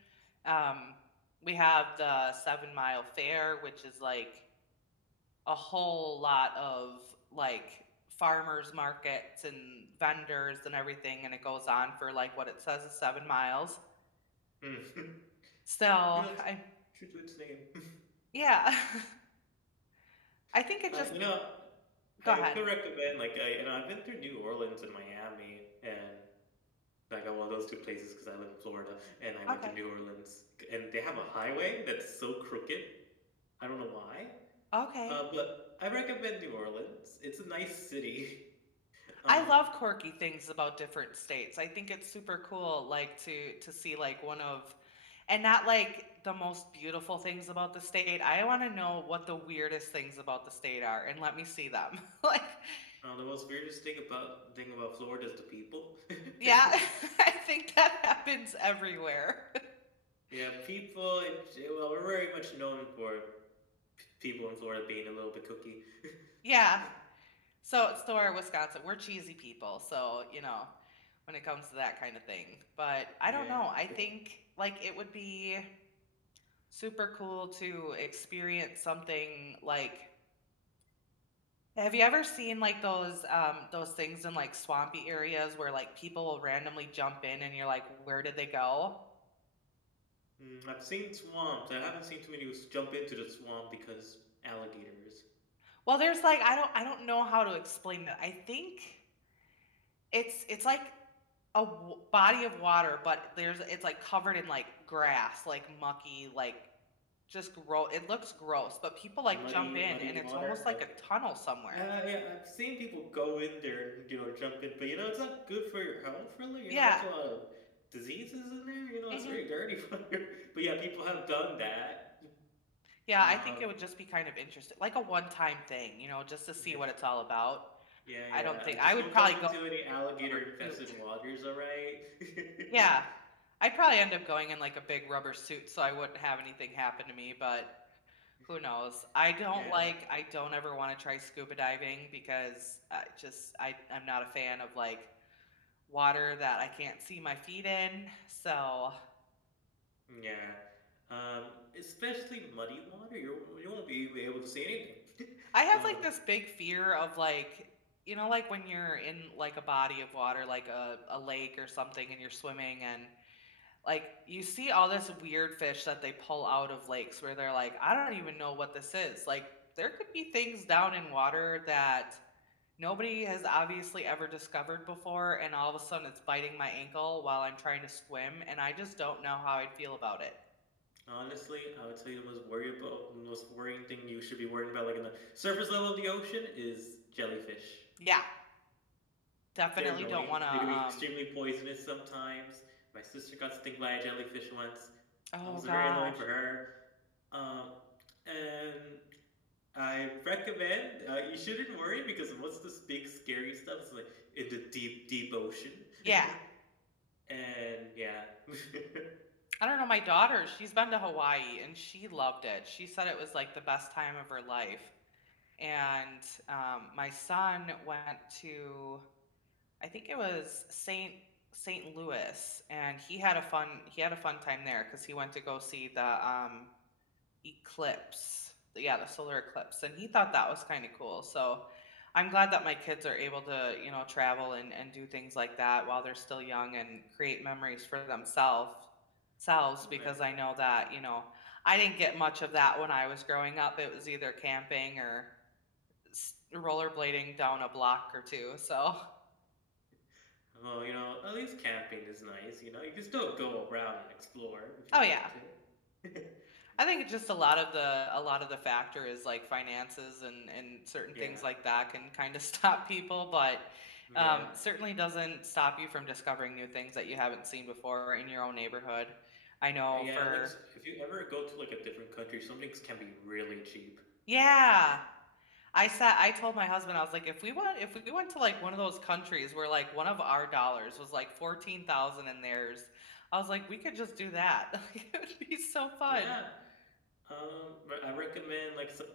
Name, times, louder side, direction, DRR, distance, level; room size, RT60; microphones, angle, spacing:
voice 1, 0.4-0.9 1.4-4.2 5.5-7.0 7.3-7.8 8.2-13.8 15.8-16.6 18.3-19.1 20.5-21.1 22.2-22.5 29.5-29.7 34.7-35.2 39.3-44.6 44.9-45.9 46.2-50.4 50.6-53.0 56.4-59.3 60.3-60.5 66.4-66.8 67.7-70.7 71.3-74.2 74.6-75.7 76.7-80.1 81.8-88.9 95.9-99.0 100.1-100.8 101.5-106.5 107.3-110.7 111.1-111.8 116.7-117.0 119.1-119.4 123.1-127.6 128.3-129.5 130.3-130.8 132.7-133.0 133.6-137.6 138.5-142.6 142.9-145.0 145.9-149.0 155.5-157.6 158.1-163.1 163.8-164.0 164.3-169.4 169.8-172.0 172.8-180.3 188.0-188.3 189.6-190.9 195.3-196.1 206.0-206.4 209.6-214.8 215.6-219.0 219.8-221.1 221.6-224.8 225.1-226.6 227.6-231.6 231.8-238.7 239.4-245.3 246.1-249.1 254.9-255.3 256.8-269.0 269.6-270.5 274.3-275.0 275.7-285.3 285.6-286.3, left 5 dB, 30° left, 9 dB, 0.5 m, -33 dB
voice 2, 14.6-15.1 15.4-15.5 16.1-16.3 16.9-17.9 20.9-21.4 22.2-26.2 27.1-32.8 33.6-34.3 35.1-35.5 35.8-38.4 38.9-39.5 53.0-56.3 60.3-63.3 64.2-66.3 73.3-73.6 90.4-94.1 94.4-95.2 109.3-110.8 111.7-117.6 117.9-122.3 123.2-123.6 126.6-126.9 128.1-132.7 138.4-138.5 139.5-139.9 150.1-150.6 151.1-155.9 181.1-187.8 189.8-192.6 192.9-194.9 195.4-196.8 197.3-197.7 198.2-199.0 199.7-206.2 207.3-209.1 239.8-240.2 250.1-250.3 250.5-254.7 255.0-255.1 256.0-256.3 261.1-261.5 264.1-264.4 269.9-270.6 270.8-273.9 286.1-286.5 287.2-289.0, left 1 dB, 50° left, 3 dB, 2.1 m, -41 dB
14.0 x 6.2 x 4.9 m, 0.90 s
head